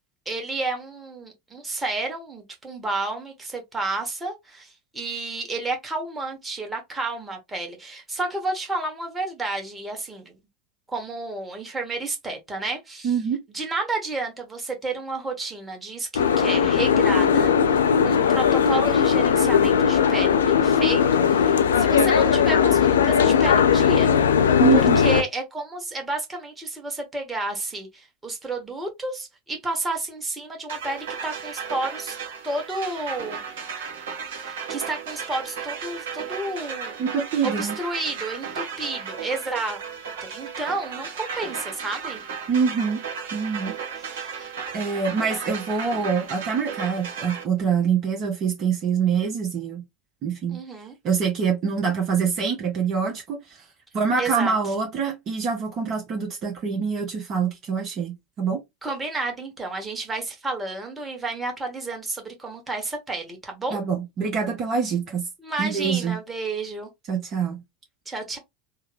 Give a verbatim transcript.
Ele é um, um sérum, tipo um balme que você passa e ele é calmante, ele acalma a pele. Só que eu vou te falar uma verdade, e assim, como enfermeira esteta, né? Uhum. De nada adianta você ter uma rotina de skincare regrada, um protocolo de gerenciamento de pele bem feito, se você não tiver com sua limpeza de pele em dia. Uhum. Porque é como se- é basicamente se você pegasse os produtos e passasse em cima de uma pele que está com os poros todo que está com os poros todo todo Entupido, né? obstruído, entupido, exato. Então, não compensa, sabe? Uhum. Uhum. É, mas eu vou até marcar a outra limpeza, eu fiz tem seis meses e, enfim, Uhum, eu sei que não dá pra fazer sempre, é periódico. Vou marcar uma exato. outra e já vou comprar os produtos da Cream e eu te falo o que que eu achei, tá bom? Combinado, então. A gente vai se falando e vai me atualizando sobre como tá essa pele, tá Tá bom? bom. Obrigada pelas dicas. Um beijo. Imagina, beijo. Tchau, tchau. Tchau, tchau.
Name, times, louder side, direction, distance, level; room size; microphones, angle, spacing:
voice 1, 0.2-10.3 10.9-13.2 13.5-17.8 18.0-24.1 24.4-32.2 32.4-33.4 34.4-36.9 37.4-39.8 40.2-42.2 43.9-44.5 50.5-50.9 54.2-54.5 58.8-63.8 65.4-66.9 68.1-68.4, right 2 dB, 15° right, 1.4 m, -31 dB
voice 2, 13.0-13.4 24.6-25.0 37.0-37.7 42.5-43.0 43.3-43.7 44.7-49.8 50.2-50.6 51.0-53.6 53.9-58.6 63.7-65.3 65.6-66.2 67.1-67.6, right 6 dB, 40° right, 1.0 m, -25 dB
Boat Water vehicle, 16.1-25.2, left 7 dB, 75° left, 0.3 m, -19 dB
sound 1, 30.7-47.4, right 6 dB, 70° right, 1.2 m, -35 dB
3.5 x 2.2 x 3.2 m
figure-of-eight pair, 80°, 0 cm